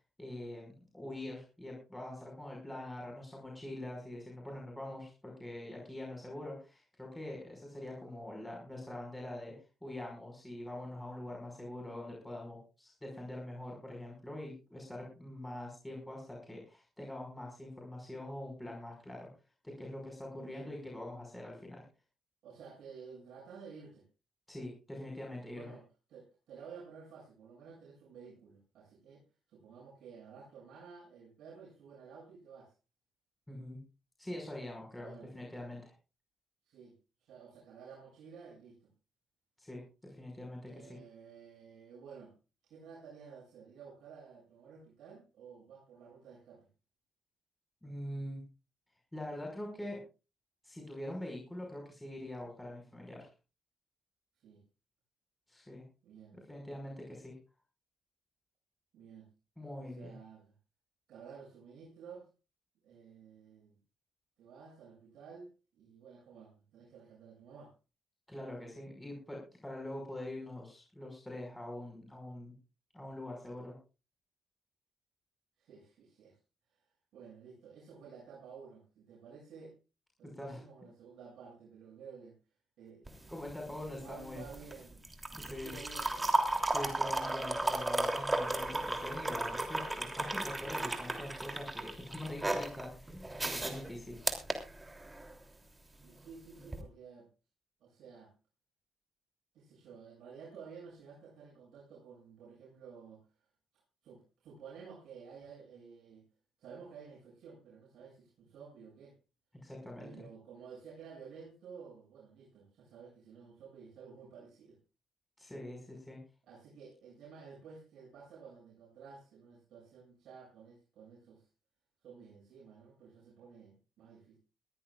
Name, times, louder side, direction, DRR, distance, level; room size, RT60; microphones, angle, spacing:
voice 1, 0.2-9.5 9.8-19.3 19.6-21.8 24.5-25.8 33.5-33.8 34.2-35.9 39.6-41.0 47.8-48.4 49.1-50.0 50.6-53.3 55.5-55.8 56.5-57.3 59.6-60.1 68.3-72.5 72.9-73.7 80.2-80.6 83.3-84.5 85.4-85.8 86.7-94.2 109.6-110.2 115.4-116.2, left 1 dB, 10° left, -1 dB, 5.5 m, -44 dB
voice 2, 20.3-20.7 22.4-24.0 25.5-25.8 26.1-29.2 29.5-32.7 35.0-35.3 36.7-36.9 37.2-38.9 40.6-42.3 42.6-46.7 54.4-54.6 56.0-56.4 58.9-59.3 59.8-60.5 61.1-62.3 62.8-63.8 64.4-65.5 65.7-67.7 75.6-76.4 76.7-76.8 77.1-79.7 80.2-82.3 82.8-83.1 84.0-85.0 85.5-86.3 96.0-97.3 97.8-98.3 99.5-103.2 104.0-106.2 106.6-109.1 110.0-114.8 116.5-121.5 122.0-124.4, right 6 dB, 75° right, -7 dB, 7.9 m, -52 dB
sound 1, 83.1-95.4 96.6-96.8, right 2 dB, 15° right, 3.1 m, -35 dB
22.0 x 14.5 x 2.5 m, 0.32 s
cardioid pair, 90°, 0 cm